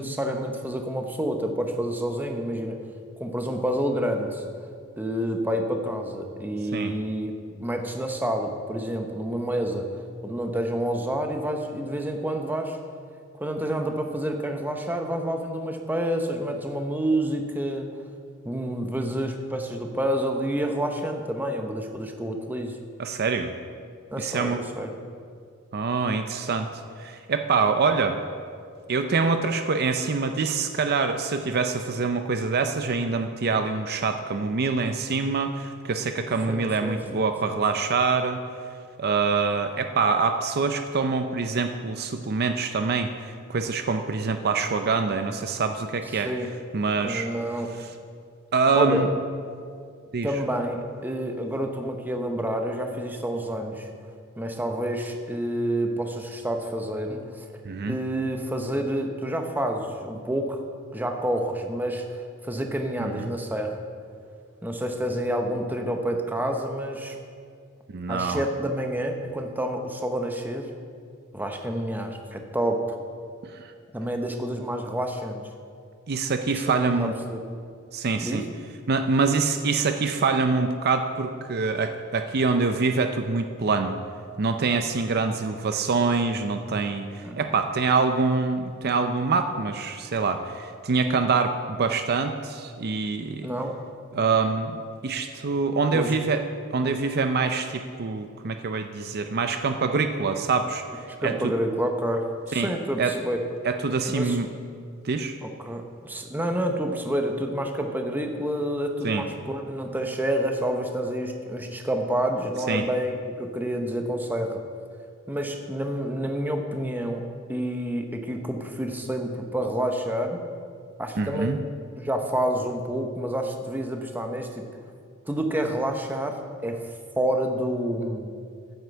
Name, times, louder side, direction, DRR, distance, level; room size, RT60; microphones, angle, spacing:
voice 1, 0.0-2.8 3.2-4.4 5.0-12.8 13.4-17.9 18.4-22.8 24.1-25.0 36.5-37.6 46.2-46.5 47.0-47.7 48.8-49.0 50.2-53.9 54.4-57.5 57.9-60.6 60.9-63.8 64.6-67.2 68.1-70.7 71.3-72.8 73.9-75.4 77.0-77.4 78.2-78.4 87.2-87.4 93.4-93.8 95.9-96.1 101.2-103.4 104.1-104.4 105.4-114.6 115.3-120.4 121.0-121.6 122.0-124.7 125.3-126.8 127.1-128.3, right 1 dB, 10° right, 4 dB, 0.9 m, -28 dB
voice 2, 23.0-23.5 24.2-24.6 25.7-26.7 27.0-28.2 28.9-38.4 39.0-46.3 46.7-47.3 47.8-47.9 48.5-49.1 50.1-50.3 57.6-58.0 63.0-63.3 67.9-68.4 73.5-73.7 76.1-77.1 77.9-78.4 78.9-84.0 84.4-93.5 94.1-96.4 96.7-100.8 101.2-101.5 102.5-102.7 103.0-103.1 103.6-104.5 105.0-105.4 109.0-109.2 112.7-112.9 121.2-121.6, right 4 dB, 50° right, 7 dB, 0.5 m, -25 dB
9.5 x 8.1 x 6.9 m, 2.2 s
head